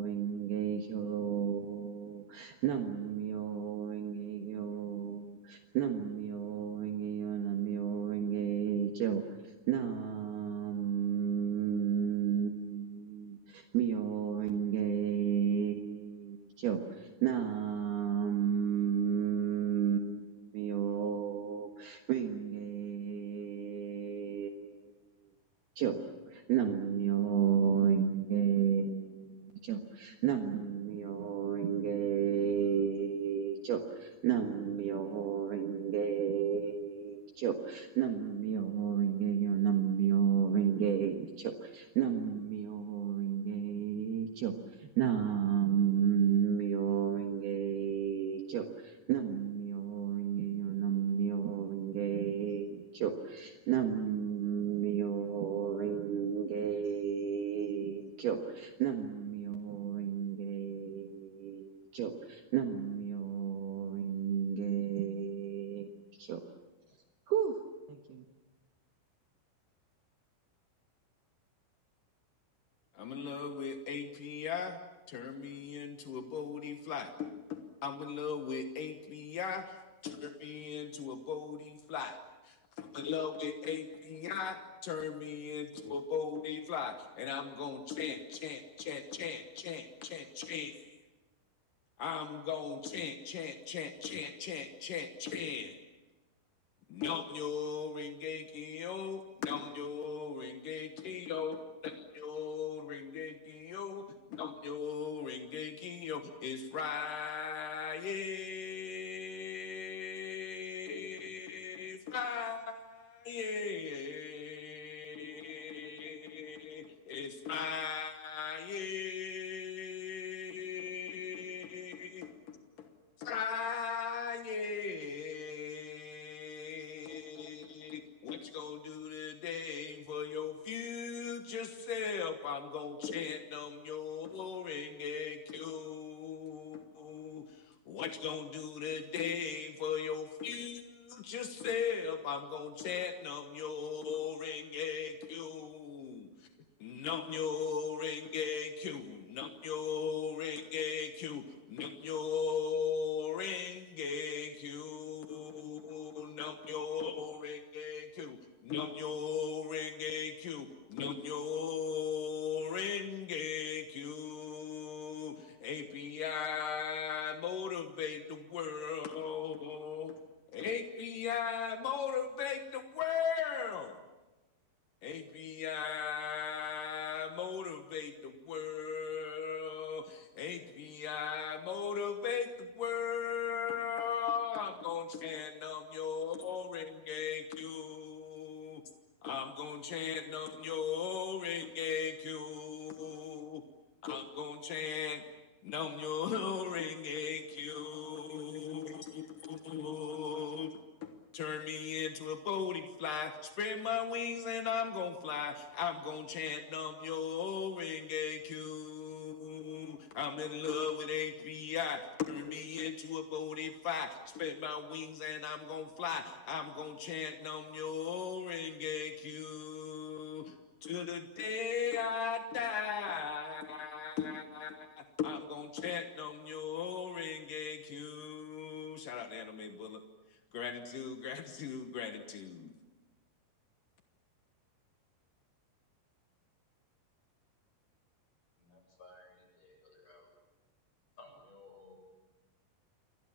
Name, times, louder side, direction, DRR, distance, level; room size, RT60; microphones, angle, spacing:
voice 1, 0.0-24.9 25.8-26.0 26.3-65.9 66.2-66.4 67.3-67.6 67.9-68.3, right 8 dB, 65° right, 3 dB, 2.9 m, -32 dB
voice 2, 72.9-74.8 75.1-82.2 82.4-90.8 92.0-95.7 96.9-122.9 123.2-146.5 146.8-170.2 170.5-174.0 175.0-188.8 189.2-193.6 194.0-195.2 195.6-230.0 230.5-232.7, left 7 dB, 85° left, 6 dB, 1.9 m, -38 dB
voice 3, 238.6-240.3 241.2-241.9, left 3 dB, 30° left, 3 dB, 8.5 m, -57 dB
29.5 x 24.5 x 7.4 m, 1.1 s
omnidirectional pair, 6.0 m